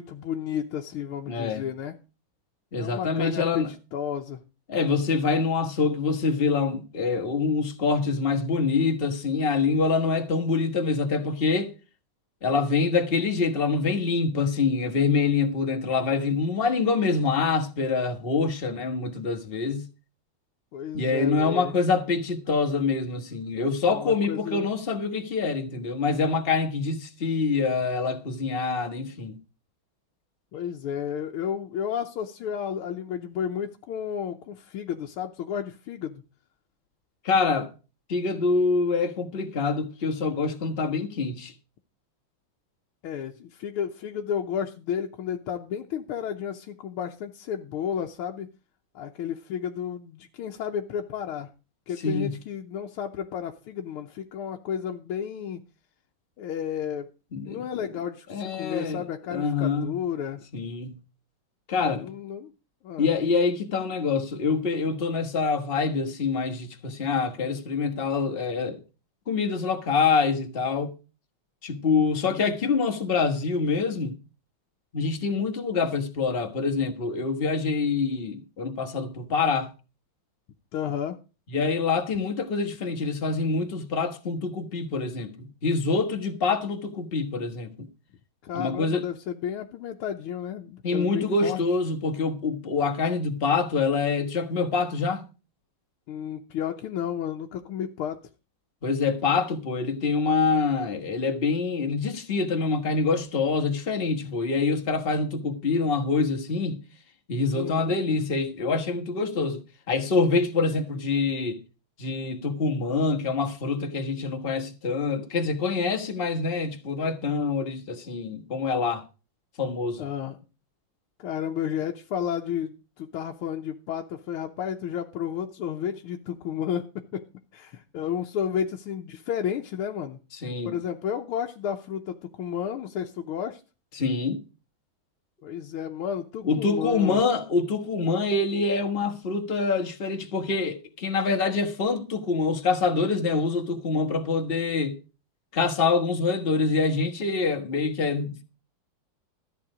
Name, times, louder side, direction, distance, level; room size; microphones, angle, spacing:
voice 1, 0.0-1.9 2.8-3.6 3.9-4.4 20.7-21.7 23.8-24.7 30.5-36.2 43.0-48.5 48.9-51.5 51.9-55.6 56.4-57.1 57.4-60.4 61.9-62.5 62.8-63.1 72.0-72.4 80.7-81.2 88.4-91.6 96.1-98.2 107.5-107.9 120.0-120.4 121.2-127.2 127.5-130.2 130.6-133.6 135.4-137.2, left 8 dB, 85° left, 1.7 m, -32 dB
voice 2, 1.3-1.6 2.7-3.7 4.7-11.7 12.4-19.8 20.9-29.4 37.2-37.7 38.1-41.5 52.0-52.3 57.3-57.6 58.3-59.0 59.3-59.9 60.5-61.0 61.7-62.1 63.0-68.8 69.3-70.9 71.6-74.2 74.9-79.7 81.5-87.9 88.5-89.0 90.8-95.3 98.8-106.8 107.3-109.6 109.9-111.6 112.0-119.0 119.6-120.0 130.3-130.7 133.9-134.4 136.4-145.0 145.5-148.4, left 4 dB, 30° left, 1.3 m, -25 dB
13.5 x 8.6 x 4.9 m
omnidirectional pair, 2.3 m